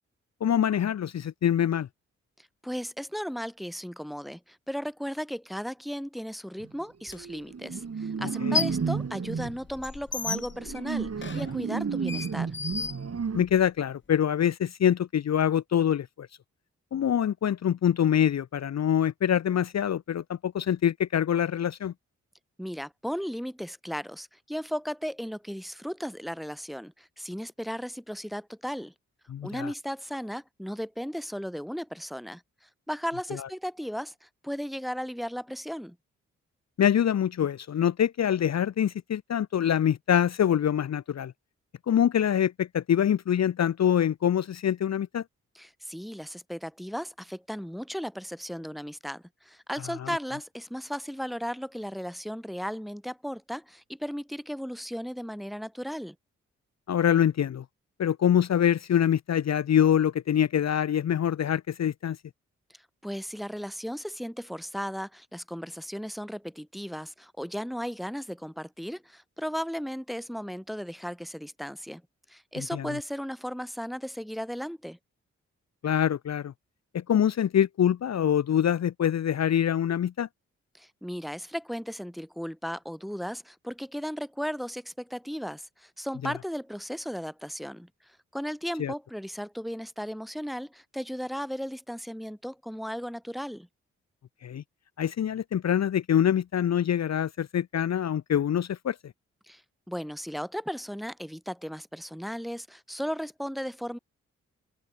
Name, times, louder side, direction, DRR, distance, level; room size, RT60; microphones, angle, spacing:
voice 1, 0.4-1.9 8.2-8.6 13.3-16.3 16.9-21.9 29.3-29.7 33.4-33.5 36.8-41.3 41.9-45.2 50.0-50.1 56.9-57.6 58.0-62.2 72.7-73.0 75.8-76.5 76.9-80.3 86.2-86.3 88.8-88.9 94.4-94.6 95.0-99.0, left 9 dB, 55° left, 0.8 m, -25 dB
voice 2, 2.6-12.6 22.6-28.9 29.4-36.0 45.6-56.2 63.0-72.0 72.3-75.0 80.7-93.7 99.5-99.6 99.9-104.0, equal, ahead, 2.0 m, -36 dB
sound 1, 6.6-6.8 7.1-9.6 10.2-13.4, right 5 dB, 50° right, 3.2 m, -32 dB
sound 2, 7.1-7.2 8.2-8.9 9.3-13.6, left 5 dB, 35° left, 1.6 m, -34 dB
open air
supercardioid pair, 40°, 32 cm